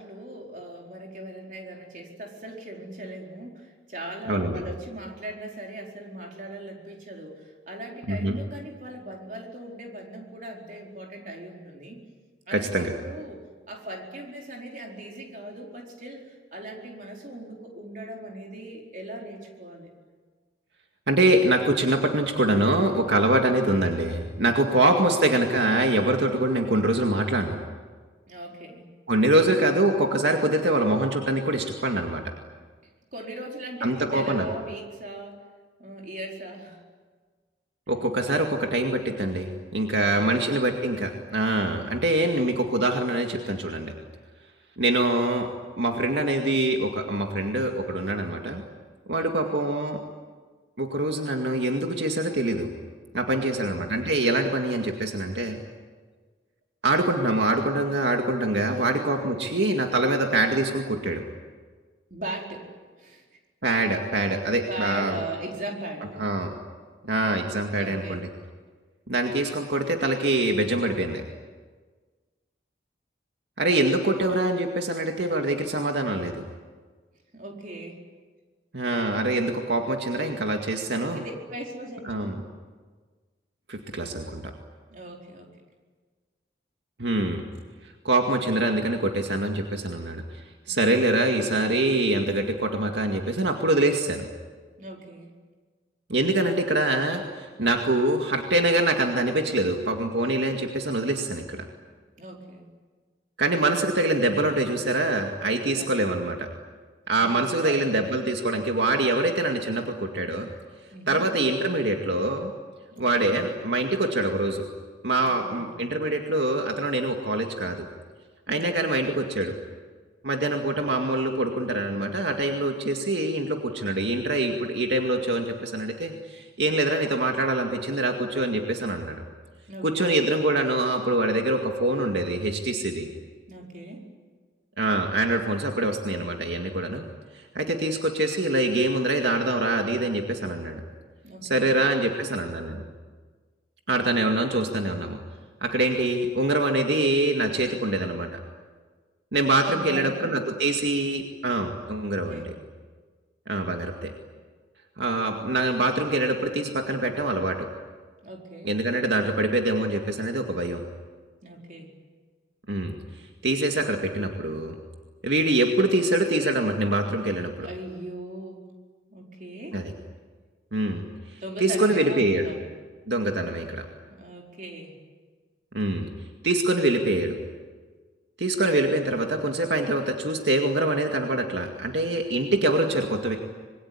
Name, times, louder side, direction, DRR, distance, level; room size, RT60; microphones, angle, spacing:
voice 1, 0.0-12.0 12.5-13.4 13.7-19.9 28.3-28.8 33.1-35.4 35.8-36.8 40.0-40.5 42.2-42.7 49.1-49.6 53.3-53.8 58.7-58.9 62.1-62.7 63.0-63.2 64.7-66.3 67.8-68.2 77.3-78.0 81.1-82.3 84.9-85.5 90.7-91.0 94.8-95.3 102.2-102.7 105.6-105.9 107.2-107.9 110.9-111.3 112.9-113.4 115.2-115.8 118.5-118.8 129.7-130.2 133.5-134.0 141.2-141.8 149.7-150.4 152.1-152.5 158.2-158.7 161.4-161.9 167.6-168.7 169.1-169.8 171.4-172.6 174.1-174.9, right 1 dB, 45° right, 0 dB, 4.5 m, -39 dB
voice 2, 4.3-4.6 8.1-8.4 12.5-13.0 21.1-27.6 29.1-32.2 33.8-34.5 37.9-43.9 44.8-45.5 45.8-48.6 49.1-50.0 50.8-52.7 53.1-55.6 56.8-61.2 63.6-65.2 66.2-66.5 67.0-68.2 69.1-71.2 73.6-76.4 78.7-81.2 82.1-82.4 83.7-84.5 87.0-87.4 88.0-90.2 90.7-94.3 96.1-101.6 103.4-106.5 107.1-110.5 111.1-112.5 113.0-114.7 115.0-117.8 118.5-119.5 120.2-129.2 129.8-133.1 134.8-137.0 137.3-140.8 141.5-142.8 143.9-145.2 145.6-148.4 149.3-152.5 153.5-154.1 155.0-157.7 158.6-160.8 162.7-163.0 163.4-164.8 165.2-167.7 169.7-169.9 170.7-171.0 171.6-172.5 173.1-173.8 175.7-176.1 176.4-177.3 178.4-183.4, right 2 dB, 80° right, 3 dB, 2.2 m, -24 dB
26.0 x 22.0 x 9.8 m, 1.4 s
head